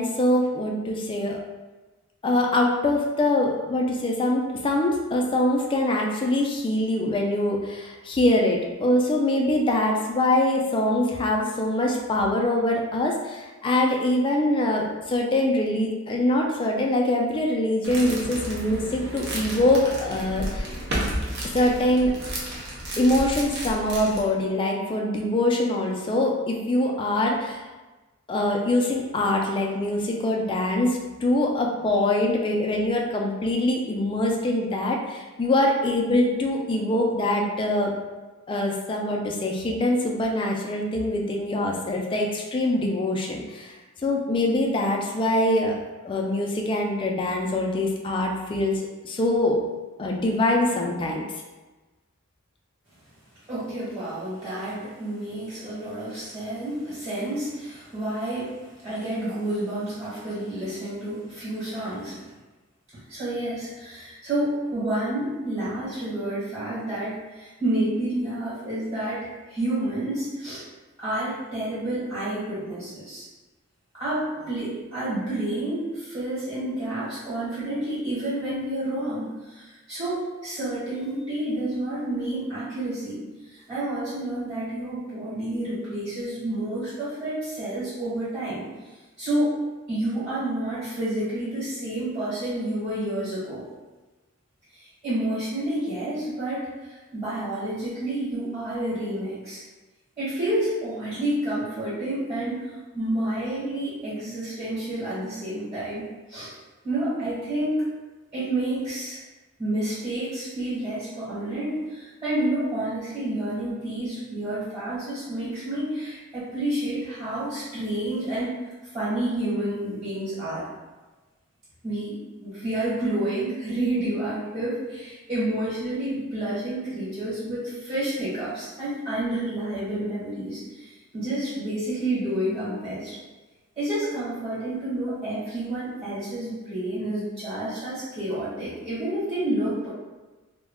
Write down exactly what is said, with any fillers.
So what to say, uh, out of the, what to say, some some uh, songs can actually heal you when you hear it. Uh, so maybe that's why songs have so much power over us. And even uh, certain relig- not certain, like every religion uses music to evoke uh, certain emotions from our body. Like for devotion also, if you are uh, using art like music or dance to a point whe- when you are completely immersed in that, you are able to evoke that uh, uh, some, what to say, hidden supernatural thing within yourself, the extreme devotion. So maybe that's why uh, uh, music and uh, dance or this art feels so uh, divine sometimes. Okay, wow, that makes a lot of sen- sense. Why I get goosebumps after listening to few songs. So yes, so one last weird fact that made me laugh is that humans are terrible eyewitnesses. Our, bla- our brain fills in gaps confidently even when we are wrong. So, certainty does not mean accuracy. I've also learned that your body replaces most of its cells over time. So, you are not physically the same person you were years ago. Emotionally, yes, but biologically, you are a remix. It feels oddly comforting and mildly existential at the same time. You know, I think it makes mistakes feel less permanent. And you know, honestly, learning these weird facts just makes me appreciate how strange and funny human beings are. We we are glowing, radioactive, emotionally blushing creatures with fish hiccups and unreliable memories, just basically doing our best. It's just comforting to know everyone else's brain is just as chaotic, even if they look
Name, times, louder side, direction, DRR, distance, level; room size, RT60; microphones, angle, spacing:
voice 1, 0.0-1.4 2.2-20.7 21.5-22.2 23.0-27.7 28.3-38.0 38.5-43.7 44.0-45.8 46.0-49.6 50.0-51.2, left 1 dB, 25° left, 0 dB, 0.3 m, -24 dB
sound 1, 17.8-24.3, right 1 dB, 55° right, 0.6 m, -32 dB
voice 2, 53.5-62.2 63.1-70.6 71.0-73.3 73.9-83.2 83.5-88.6 89.2-89.5 89.9-93.6 94.7-99.6 100.2-106.0 106.3-106.5 106.8-107.8 108.3-109.2 109.6-118.5 118.9-120.6 121.8-122.1 122.4-133.2 133.8-139.9, right 1 dB, 20° right, -13 dB, 1.1 m, -29 dB
2.2 x 2.1 x 3.4 m, 1.2 s
head